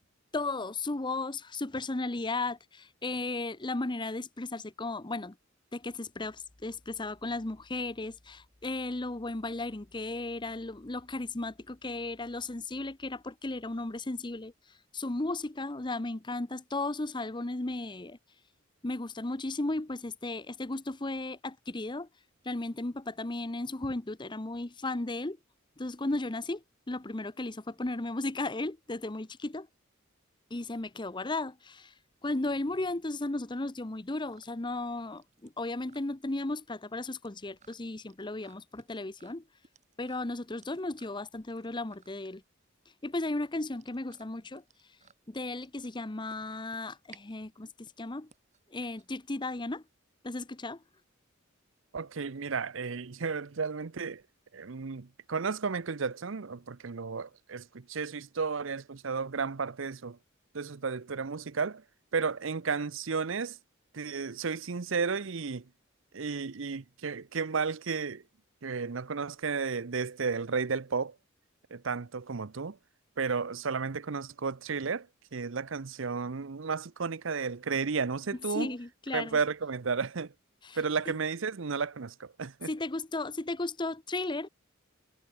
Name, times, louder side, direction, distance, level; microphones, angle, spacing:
voice 1, 0.3-5.4 5.7-14.5 14.9-18.2 18.8-22.1 22.4-25.4 25.8-29.7 30.5-31.9 32.2-39.4 40.0-42.4 43.0-44.6 45.3-48.3 48.7-49.8 50.2-50.8 78.5-79.4 80.6-80.8 82.6-84.5, left 2 dB, 20° left, 0.8 m, -35 dB
sound 1, 31.8-49.6, right 5 dB, 35° right, 5.4 m, -62 dB
voice 2, 51.9-54.2 54.5-60.2 60.5-61.8 62.1-63.6 63.9-65.6 66.1-68.2 68.6-71.1 71.7-72.8 73.2-75.1 75.3-78.7 79.1-80.3 80.8-82.7, right 5 dB, 65° right, 0.7 m, -33 dB
head